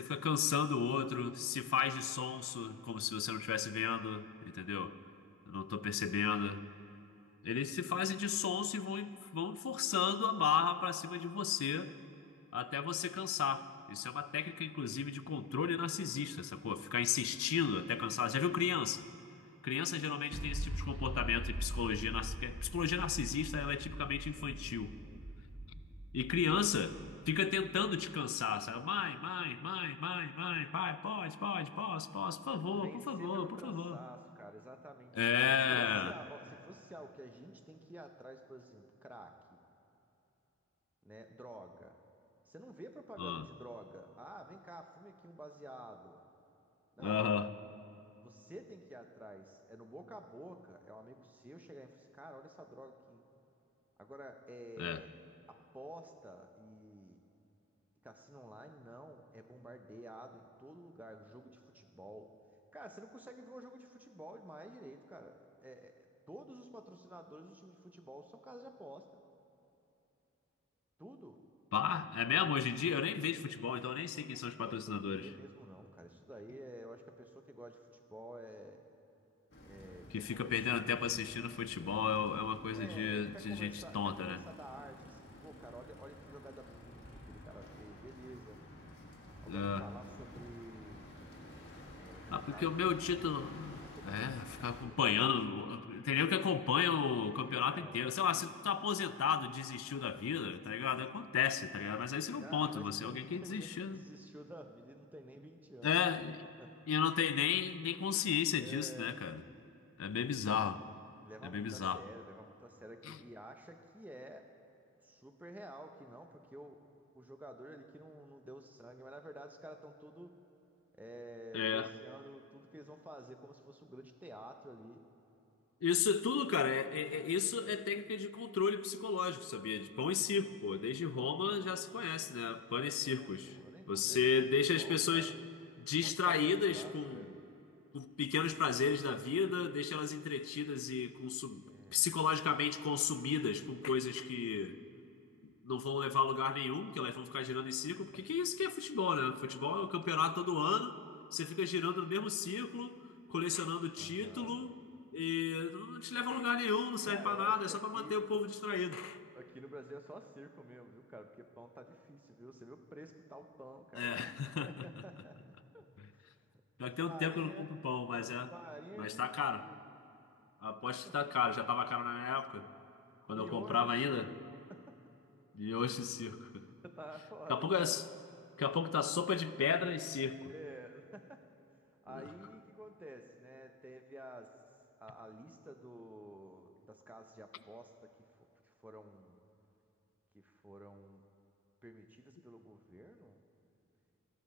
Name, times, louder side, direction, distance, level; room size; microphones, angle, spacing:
voice 1, 0.0-5.0 5.5-6.6 7.4-11.9 12.5-19.1 19.6-24.9 25.7-25.8 26.1-27.0 27.3-34.0 35.2-36.1 43.2-43.5 47.0-47.5 54.8-55.0 71.7-75.3 80.1-84.4 89.5-89.9 92.3-104.0 105.8-106.4 106.9-109.4 110.0-110.8 111.4-112.0 113.1-113.2 121.5-121.9 125.8-133.5 133.9-135.4 135.8-137.3 137.9-141.6 141.9-144.8 145.4-151.0 151.3-153.0 153.3-154.7 155.1-159.2 164.0-164.9 166.8-168.5 169.0-169.7 170.6-172.7 173.3-174.3 175.5-176.6 177.5-178.0 178.6-180.5 182.1-182.3, left 7 dB, 85° left, 0.5 m, -34 dB
sound 1, 20.3-27.8, right 1 dB, 85° right, 1.1 m, -42 dB
voice 2, 24.4-25.2 32.7-35.4 35.7-39.6 41.0-41.9 42.5-46.2 47.0-47.4 48.2-53.2 54.0-55.1 55.5-57.2 58.0-62.3 62.7-69.2 71.0-71.4 74.6-78.8 79.6-80.8 82.7-88.6 89.4-91.1 92.0-92.7 93.8-94.4 94.7-95.3 97.2-98.1 102.4-106.0 106.6-106.7 108.6-109.2 111.2-114.5 115.0-116.9 117.1-120.3 121.0-125.0 126.5-126.6 133.0-133.3 133.6-134.5 134.8-135.3 136.0-137.4 141.7-142.4 154.0-154.6 157.0-158.2 159.3-164.3 164.7-165.4 165.7-165.8 166.9-167.7 168.5-169.8 170.8-171.1 173.3-174.8 176.8-178.0 180.5-181.4 182.0-184.5 185.0-188.1 188.6-189.4 190.3-191.2 191.8-193.4, right 1 dB, 10° right, 0.6 m, -52 dB
sound 2, 79.5-94.9, left 1 dB, 60° left, 1.7 m, -53 dB
14.5 x 12.0 x 4.2 m
head